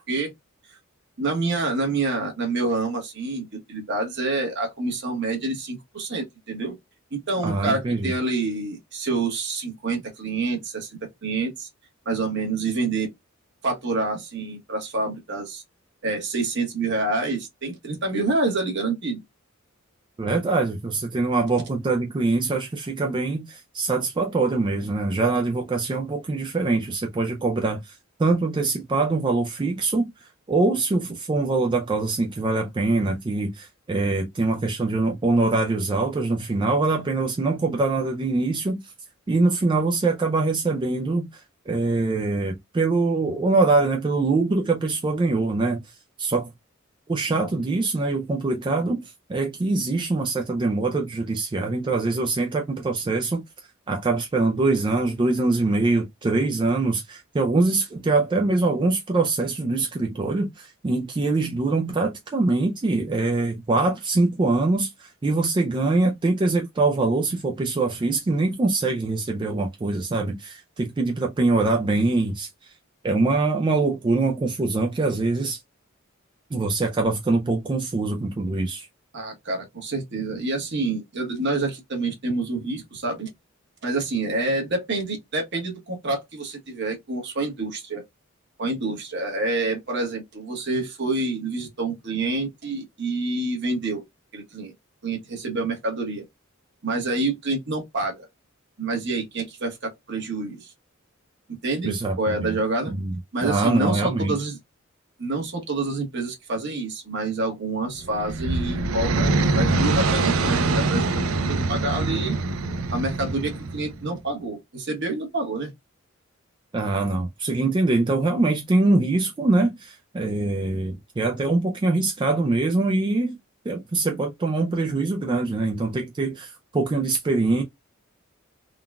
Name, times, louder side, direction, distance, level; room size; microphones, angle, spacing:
voice 1, 1.2-6.7 7.1-11.7 12.0-13.1 13.6-15.6 16.0-19.2 79.1-83.3 83.8-88.0 88.6-94.0 94.3-94.7 95.0-96.2 96.8-98.3 98.8-100.7 101.5-102.9 103.3-104.6 105.2-111.2 111.5-112.4 112.9-115.7, right 2 dB, 60° right, 1.2 m, -27 dB
voice 2, 7.4-8.1 20.2-38.9 39.3-46.5 47.1-53.4 53.9-72.7 73.0-75.6 76.5-78.9 101.8-102.2 102.4-102.5 102.9-103.1 103.4-104.4 116.7-123.4 123.7-127.6, right 3 dB, 25° right, 0.3 m, -23 dB
sound 1, 107.9-114.0, right 3 dB, 80° right, 0.5 m, -24 dB
3.7 x 2.3 x 2.3 m
head